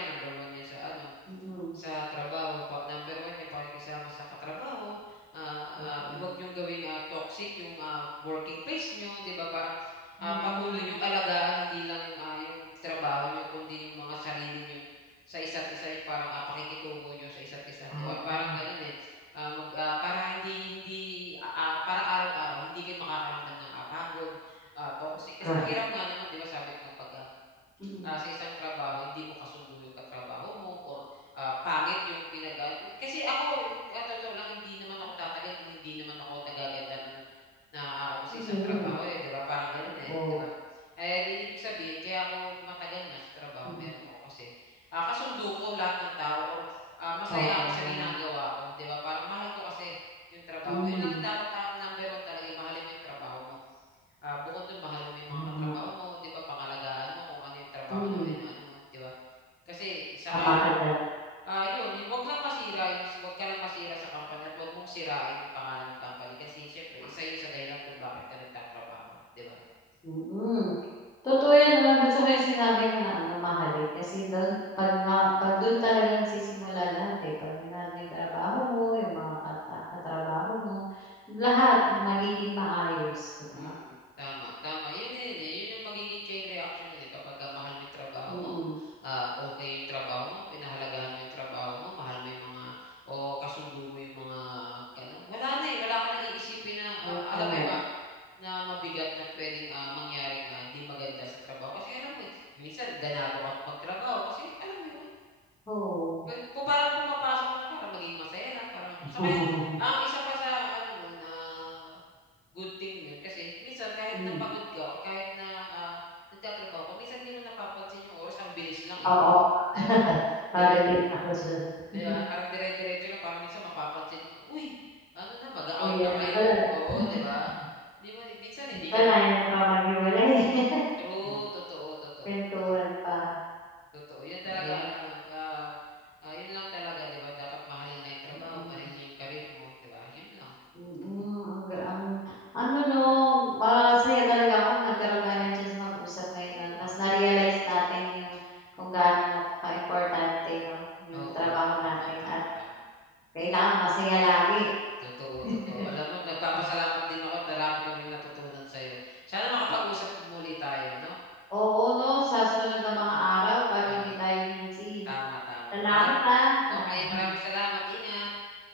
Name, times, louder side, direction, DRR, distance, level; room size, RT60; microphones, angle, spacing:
voice 1, 0.0-1.1 1.7-14.9 15.3-18.9 19.3-27.2 28.0-37.2 37.7-40.5 41.0-46.6 47.0-49.9 50.3-53.6 54.2-59.1 59.7-60.6 61.4-69.6 83.5-97.8 98.4-105.1 106.3-109.4 109.8-112.0 112.5-116.0 116.4-119.1 119.7-120.0 120.6-120.7 121.9-124.7 125.1-127.5 128.0-129.1 131.0-132.3 132.6-132.7 133.9-135.7 136.2-140.5 146.8-146.9 151.1-151.5 151.8-152.7 155.0-161.2 163.9-164.1 165.1-166.2 166.7-168.3, left 1 dB, 55° left, -6 dB, 0.8 m, -36 dB
voice 2, 1.3-1.7 5.8-6.2 10.2-10.9 17.9-18.5 25.4-25.6 27.8-28.1 38.3-39.0 40.0-40.4 43.8-43.9 47.3-48.0 50.7-51.2 55.3-55.7 57.9-58.3 60.3-60.9 70.0-70.7 71.2-80.8 81.3-83.7 88.3-88.8 97.0-97.7 105.7-106.3 109.0-109.7 114.1-114.4 119.0-120.2 120.5-121.8 122.1-122.2 125.8-127.0 128.7-130.9 131.2-131.4 132.2-133.4 134.6-134.9 138.3-138.8 140.7-148.4 148.8-152.4 153.3-154.7 155.4-155.5 161.5-165.1 165.7-167.2, left 1 dB, 20° left, -8 dB, 1.1 m, -27 dB
2.6 x 2.3 x 2.5 m, 1.5 s
cardioid pair, 90°, 20 cm